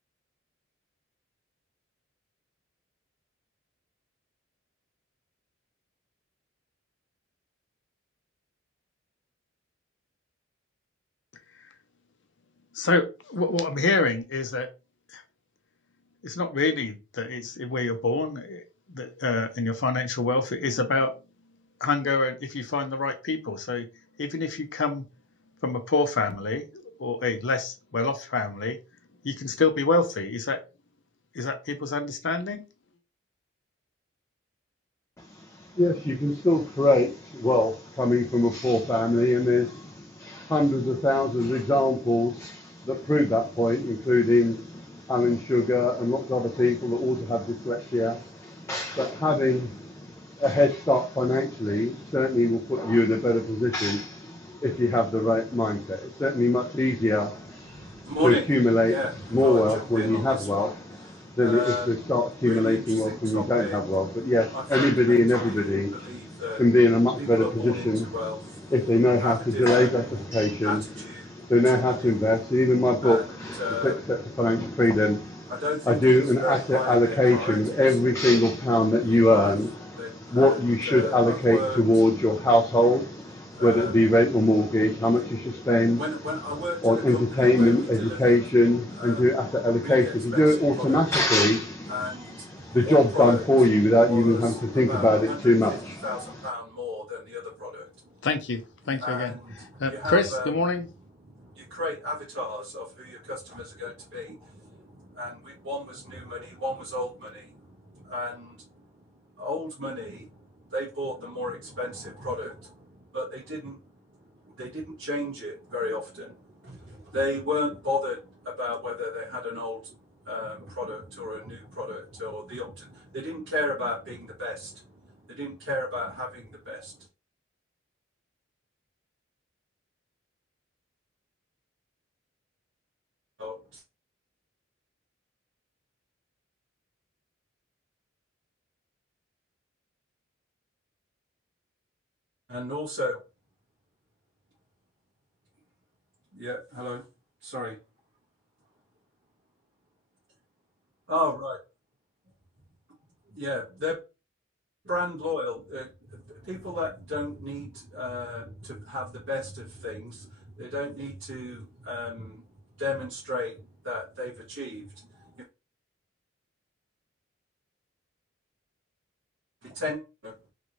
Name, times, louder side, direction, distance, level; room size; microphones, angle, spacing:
voice 1, 12.7-14.7 15.1-15.2 16.2-18.6 18.9-21.1 21.8-23.9 24.2-25.0 25.6-28.8 29.2-30.6 31.3-32.7 98.2-99.3 99.8-100.9, left 3 dB, 65° left, 0.6 m, -26 dB
voice 2, 35.8-58.9 59.3-60.8 61.1-68.1 68.7-70.8 71.2-75.5 75.9-86.0 86.8-91.9 92.6-96.0, left 1 dB, 15° left, 0.5 m, -23 dB
voice 3, 57.7-58.5 58.9-60.7 61.0-62.0 62.4-63.8 64.5-65.7 65.9-66.6 67.2-68.7 69.1-70.1 70.6-71.3 71.7-72.1 73.0-73.2 73.5-74.0 75.5-77.6 77.9-78.0 79.1-79.5 80.0-82.0 83.5-83.9 86.0-88.4 88.9-89.2 89.8-91.2 91.9-93.4 94.1-95.5 96.0-97.9 99.0-100.5 101.2-108.6 109.4-110.4 110.7-113.8 114.6-116.4 116.6-120.0 120.2-124.8 125.4-126.9 133.4-133.8 142.5-143.2 146.3-147.0 147.4-147.8 151.1-151.6 153.3-154.0 154.8-162.4 162.8-163.5 163.8-164.9 165.2-165.3 169.6-170.3, left 2 dB, 80° right, 1.4 m, -33 dB
3.3 x 2.7 x 3.0 m
head